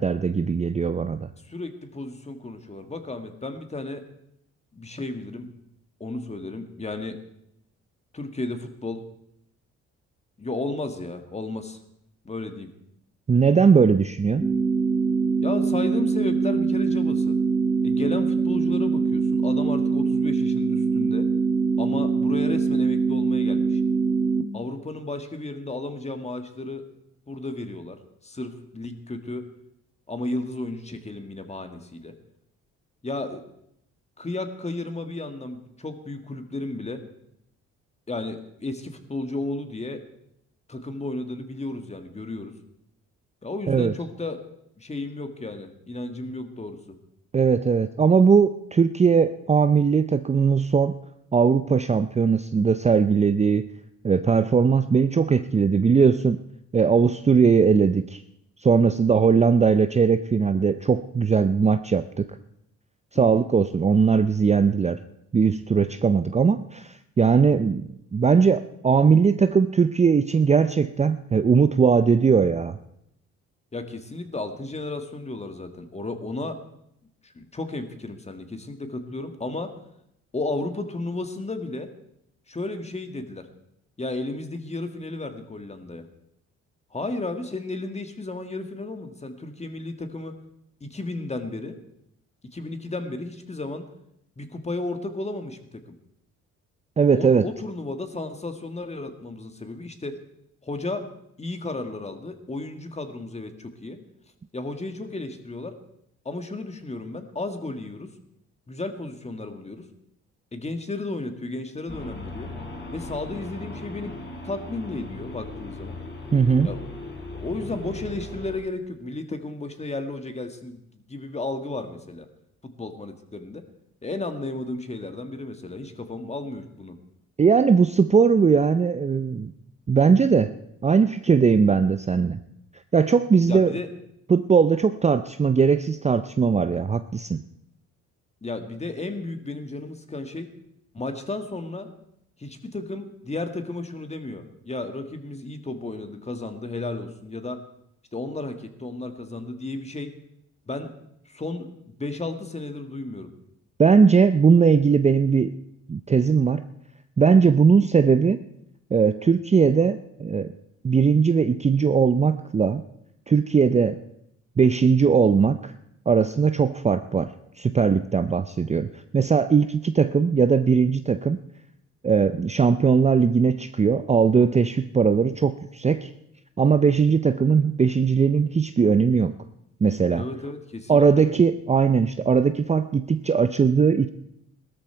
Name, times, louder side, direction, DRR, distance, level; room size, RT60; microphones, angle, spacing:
voice 1, 0.0-1.3 13.3-14.5 43.7-43.9 47.3-51.0 51.3-53.7 54.0-56.4 56.7-58.2 58.6-62.3 63.1-65.0 65.3-72.8 97.0-97.5 116.3-116.7 127.4-129.5 129.9-130.5 130.8-132.4 132.9-133.7 134.3-137.4 153.8-155.6 155.9-156.6 157.2-158.4 158.9-160.5 160.8-162.8 163.3-164.0 164.6-165.7 166.1-167.3 167.6-171.4 172.0-176.1 176.6-179.4 179.8-180.2 180.9-184.1, right 6 dB, 25° right, 11 dB, 0.5 m, -19 dB
voice 2, 1.5-4.1 4.7-5.5 6.0-7.2 8.1-9.0 10.4-11.8 12.2-12.7 15.4-17.4 17.8-21.3 21.8-23.8 24.5-26.8 27.3-29.5 30.1-32.1 33.0-33.4 34.2-37.0 38.1-40.0 40.7-42.5 43.4-44.4 44.8-46.8 63.1-63.5 73.7-76.6 77.2-79.7 80.3-81.9 82.5-83.5 84.0-86.1 86.9-90.4 90.8-91.8 92.4-93.9 94.4-95.8 97.2-100.2 100.6-101.1 101.4-104.0 104.5-105.8 106.3-108.1 108.7-109.8 110.5-112.5 112.9-114.2 114.4-116.0 116.6-117.0 117.3-122.3 122.6-123.6 124.0-127.0 133.5-133.9 138.4-140.5 140.9-141.9 142.4-147.6 148.1-150.1 150.7-150.9 151.3-153.3 180.1-181.2, left 2 dB, 20° left, 8 dB, 1.8 m, -33 dB
sound 1, 14.4-24.4, right 5 dB, 5° right, 1.5 m, -23 dB
sound 2, 111.9-118.6, left 2 dB, 40° left, 4.2 m, -38 dB
17.5 x 13.0 x 4.5 m, 0.76 s
cardioid pair, 90°, 30 cm